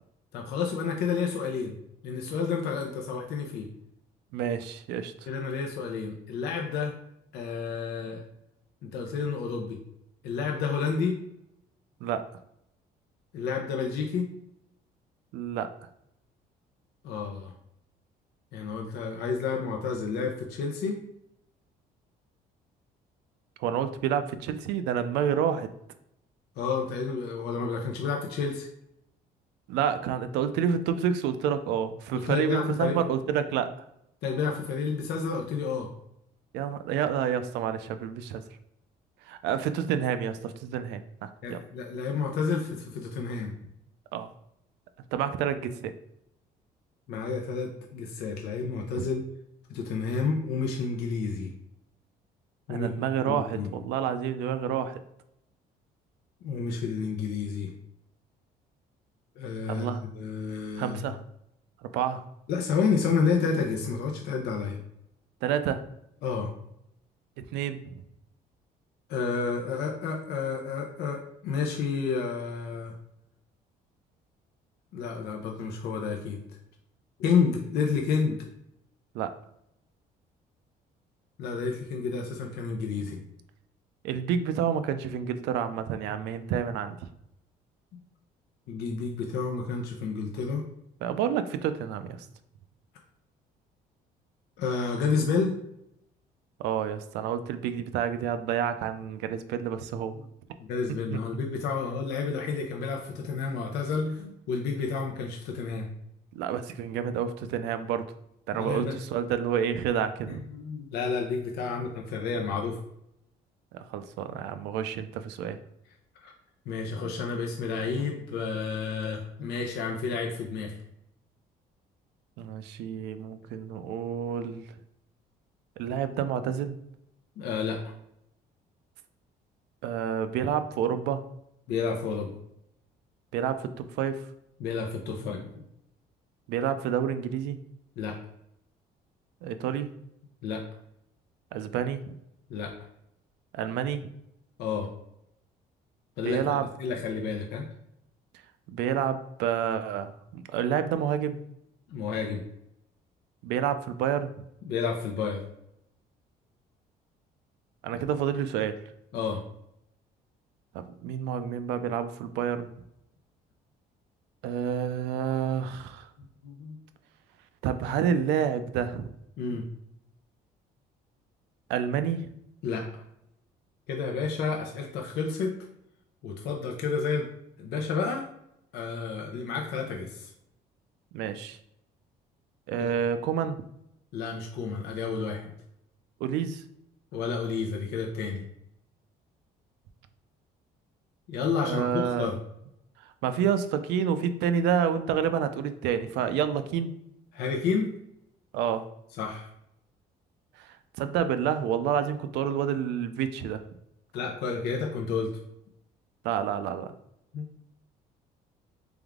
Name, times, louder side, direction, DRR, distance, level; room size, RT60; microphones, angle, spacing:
voice 1, 0.3-1.7 2.0-3.7 5.3-6.9 7.3-8.2 8.8-9.8 10.2-11.2 13.3-14.3 17.0-17.5 18.5-21.0 26.6-28.7 32.1-33.1 34.2-35.9 41.4-43.5 47.1-49.3 49.7-51.5 52.7-52.9 53.2-53.7 56.4-57.7 59.4-61.0 62.5-64.8 66.2-66.5 69.1-72.9 74.9-76.4 77.2-78.4 81.4-83.2 88.7-90.6 94.6-95.5 100.1-100.2 100.7-105.9 108.5-109.0 110.3-112.8 116.2-116.3 116.7-120.8 127.4-127.9 131.7-132.4 134.6-135.6 138.0-138.1 140.4-140.6 142.5-142.7 144.6-144.9 146.2-147.7 151.9-152.4 154.7-155.4 159.1-159.4 166.4-166.8 169.4-169.6 172.6-173.0 173.9-175.6 176.2-177.3 177.6-178.2 178.7-180.3 182.8-182.9 184.1-185.4 187.1-188.4 191.3-192.4 197.3-197.9 199.2-199.5 204.1-205.3 207.3-207.5, left 5 dB, 75° left, 1 dB, 0.7 m, -30 dB
voice 2, 4.3-5.1 12.0-12.2 15.3-15.7 23.6-25.7 29.7-33.7 36.5-38.4 39.3-41.6 44.1-44.3 45.1-45.9 49.0-49.1 52.7-55.0 59.7-60.0 60.8-61.2 61.9-62.2 65.4-65.8 67.5-67.8 79.1-79.3 84.0-87.0 91.0-92.2 96.6-100.2 101.1-101.2 106.3-108.0 108.5-110.4 113.7-115.6 122.4-124.6 125.8-126.8 129.8-131.2 133.3-134.2 136.5-137.6 139.4-139.9 141.5-142.0 143.5-144.0 146.2-146.7 148.7-151.4 153.4-154.3 157.8-158.8 160.7-162.7 164.4-166.1 167.6-169.1 171.7-172.3 181.1-181.6 182.7-183.6 186.2-186.6 191.6-192.3 193.2-196.9 198.5-198.8 201.0-203.6 206.2-206.9, right 8 dB, 90° right, 10 dB, 0.4 m, -29 dB
3.5 x 3.5 x 3.6 m, 0.77 s
cardioid pair, 110°, 17 cm